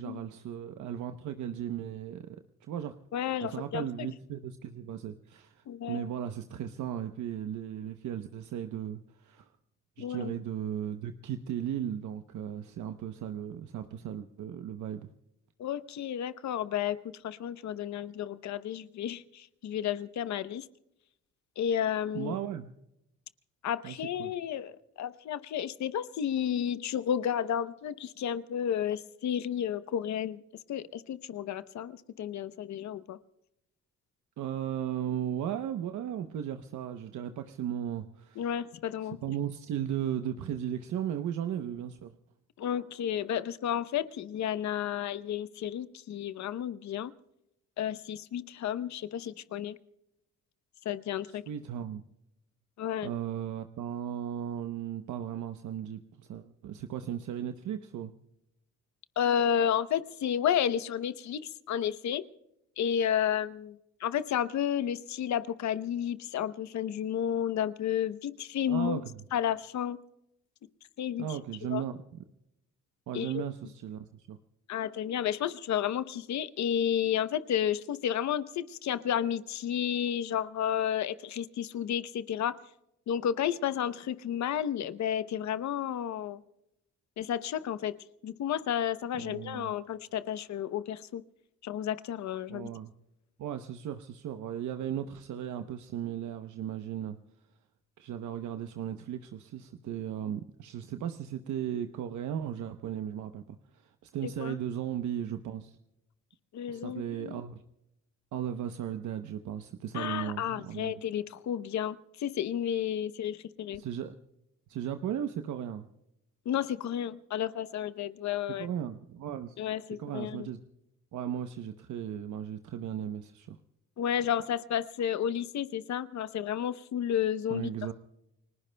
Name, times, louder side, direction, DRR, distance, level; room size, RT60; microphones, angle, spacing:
voice 1, 0.0-2.9 3.4-9.5 10.0-15.0 22.1-22.7 23.8-24.3 34.4-38.4 39.0-42.1 51.3-52.0 53.0-58.1 68.7-69.1 71.2-72.0 73.1-74.4 89.2-89.7 92.5-92.9 93.4-97.2 98.0-105.8 106.7-107.6 108.3-110.9 113.7-114.1 114.7-115.9 118.6-119.6 120.0-120.6 121.1-123.6 127.5-127.9, right 10 dB, 75° right, 7 dB, 0.9 m, -36 dB
voice 2, 3.1-4.1 5.7-6.0 10.0-10.3 15.6-17.0 17.2-20.7 21.6-22.4 23.6-30.4 30.7-33.2 38.4-39.2 42.6-47.1 47.8-49.8 50.8-51.4 52.8-53.1 59.2-62.2 62.8-69.0 69.3-70.0 71.0-71.4 71.7-71.8 73.1-73.4 74.7-82.6 83.1-86.4 87.2-87.9 88.2-91.2 91.6-92.7 104.2-104.6 106.5-107.4 109.9-113.8 116.5-118.7 119.6-120.5 124.0-127.7, left 9 dB, 65° left, 14 dB, 0.8 m, -32 dB
30.0 x 20.5 x 2.2 m, 0.85 s
cardioid pair, 90°, 30 cm